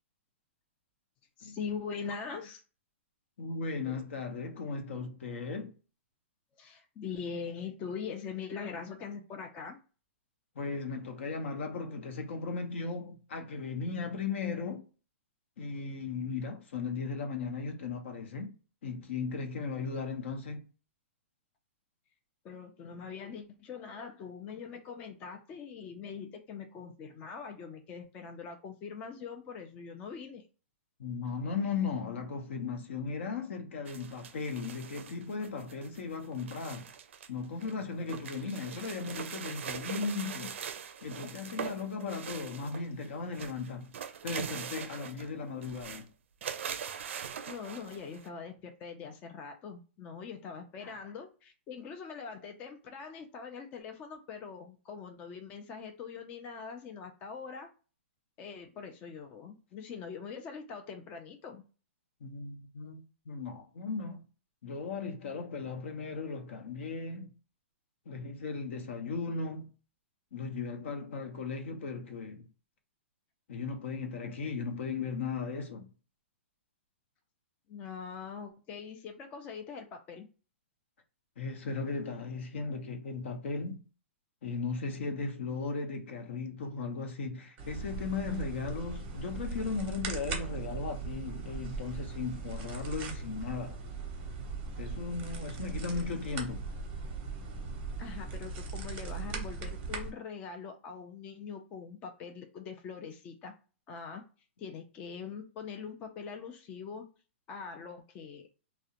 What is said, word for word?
Sí, buenas. Buenas tardes, ¿cómo está usted? Bien, ¿y tú? ¿Y ese milagroso que haces por acá? Pues me toca llamarla porque usted se comprometió a que venía primero y mira, son las diez de la mañana y usted no aparece. ¿Y quién crees que me va a ayudar entonces? Pero tú no me habías dicho nada, tú medio me comentaste y me dijiste que me confirmaba. Yo me quedé esperando la confirmación, por eso yo no vine. No, no, no, no, la confirmación era acerca del papel, de qué tipo de papel se iba a comprar. No confirmación de que tú venías, eso lo habíamos dicho desde el inicio. Que tú te haces la loca para todo, más bien te acabas de levantar. Te desperté a las diez de la madrugada. No, no, ya yo estaba despierta desde hace rato. No, yo estaba esperando. Incluso me levanté temprano y estaba en el teléfono, pero como no vi mensaje tuyo ni nada, sino hasta ahora, eh, por eso yo, si no, yo me hubiese alistado tempranito. Mm, No, no, no. Yo alisté a los pelados primero, los cambié, les hice el desayuno, los llevé al par- para el colegio, pero que ellos no pueden estar aquí, ellos no pueden ver nada de eso. Ah, ok, siempre conseguiste el papel. Eso era lo que te estaba diciendo, que el papel, eh, no sé si es de flores, de carritos o algo así. Ese tema de regalos, yo prefiero mejor entregar los regalos así, eh, entonces sin forrarlo y sin nada. Eso no, eso me quita mucho tiempo. Ajá, pero tú cómo le vas a envolver un regalo a un niño con un papel de florecita. Ah, tienes que mm, ponerle un papel alusivo a lo que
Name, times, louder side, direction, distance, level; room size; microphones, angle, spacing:
voice 1, 1.4-2.6 3.7-4.0 6.5-9.8 22.4-30.5 47.5-57.7 58.4-61.6 77.7-80.3 98.0-103.5 103.9-104.2 104.6-107.1 107.5-108.5, left 6 dB, 20° left, 0.3 m, -42 dB
voice 2, 3.4-5.7 10.6-14.8 15.6-18.5 18.8-20.7 31.0-36.9 37.3-40.6 41.0-43.9 44.2-46.1 50.8-51.0 62.2-64.2 64.6-67.3 68.1-69.7 70.3-72.4 73.5-75.9 81.4-83.8 84.4-93.8 94.8-96.6, left 4 dB, 65° left, 0.7 m, -37 dB
sound 1, 33.9-37.3 37.6-43.1 43.3-45.3 45.6-46.0 46.4-48.3, right 7 dB, 65° right, 0.4 m, -42 dB
sound 2, 87.6-100.1, right 4 dB, 25° right, 0.7 m, -39 dB
2.4 x 2.0 x 2.8 m
hypercardioid pair, 155°, 7 cm